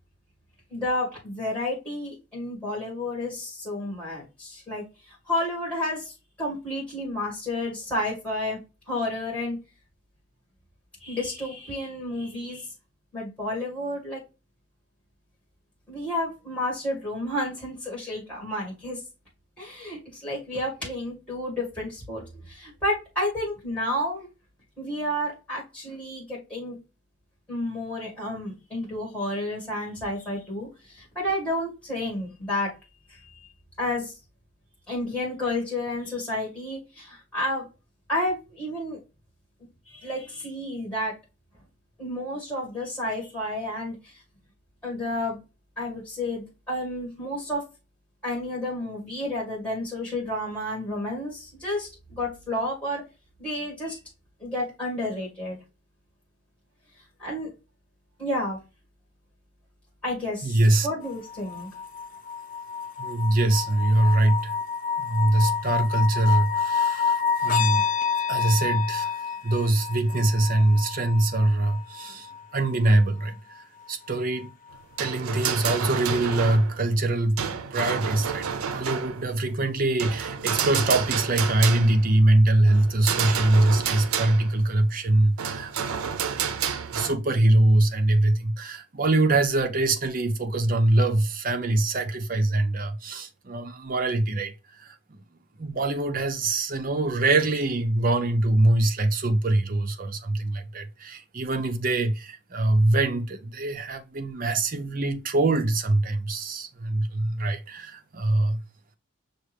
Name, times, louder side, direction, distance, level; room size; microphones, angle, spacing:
voice 1, 0.7-8.6 8.9-9.6 11.0-12.7 13.1-14.2 15.9-19.0 19.6-24.3 24.8-26.8 27.5-32.7 33.1-33.3 33.8-34.1 34.9-37.7 38.1-39.0 39.9-41.1 42.0-44.1 44.8-45.4 45.8-47.6 48.2-53.0 53.4-54.0 54.4-55.6 57.2-57.5 58.2-58.6 60.0-61.7, left 1 dB, 5° left, 2.0 m, -31 dB
voice 2, 60.4-60.9 63.0-64.5 65.0-67.9 68.3-69.1 69.4-72.3 72.5-74.5 75.0-77.4 77.7-86.0 86.9-95.0 95.6-108.6, right 2 dB, 40° right, 0.6 m, -23 dB
sound 1, 61.0-73.0 74.4-74.5, left 6 dB, 40° left, 0.4 m, -29 dB
sound 2, 74.7-77.0 77.4-79.4 80.0-82.2 82.7-84.6 85.4-87.1, right 7 dB, 85° right, 0.5 m, -29 dB
6.1 x 2.4 x 3.2 m
head